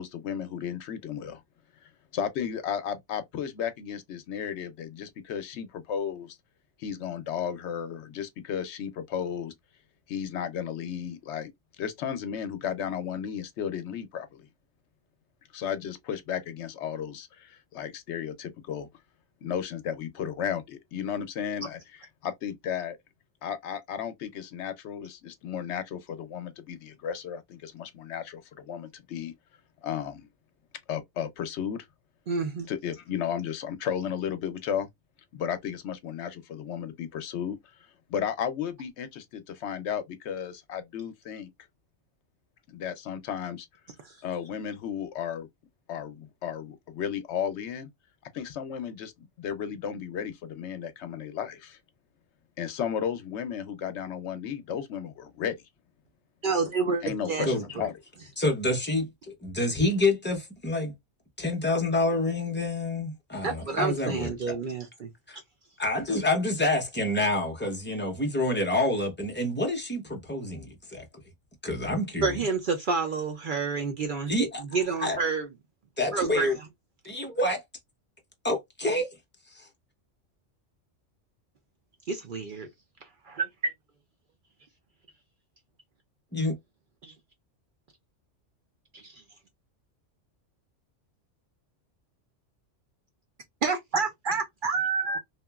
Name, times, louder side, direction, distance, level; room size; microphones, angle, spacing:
voice 1, 0.0-1.4 1.8-6.4 6.8-9.5 10.1-11.5 11.8-14.3 15.5-18.9 19.4-23.0 23.4-29.3 29.8-30.3 30.9-31.9 32.7-34.9 35.3-37.6 38.1-41.5 42.7-43.7 44.2-45.5 45.9-47.9 48.3-49.1 49.4-51.8 52.6-55.6 57.0-57.9, left 8 dB, 70° left, 0.8 m, -34 dB
voice 2, 32.3-32.7 44.0-44.2 56.4-57.5 57.8-57.9 63.4-65.1 72.2-74.5 74.7-75.5 76.1-76.5 82.1-82.7 83.2-83.7 87.0-87.1 88.9-89.2 93.6-95.2, right 4 dB, 60° right, 0.6 m, -29 dB
voice 3, 58.4-60.9 61.4-64.6 65.3-65.4 65.8-71.0 71.6-72.4 74.3-74.6 75.0-75.2 76.0-76.6 77.0-77.6 78.4-79.1 79.5-79.7 86.3-86.6, left 1 dB, 15° left, 0.5 m, -28 dB
2.9 x 2.4 x 2.2 m
omnidirectional pair, 1.2 m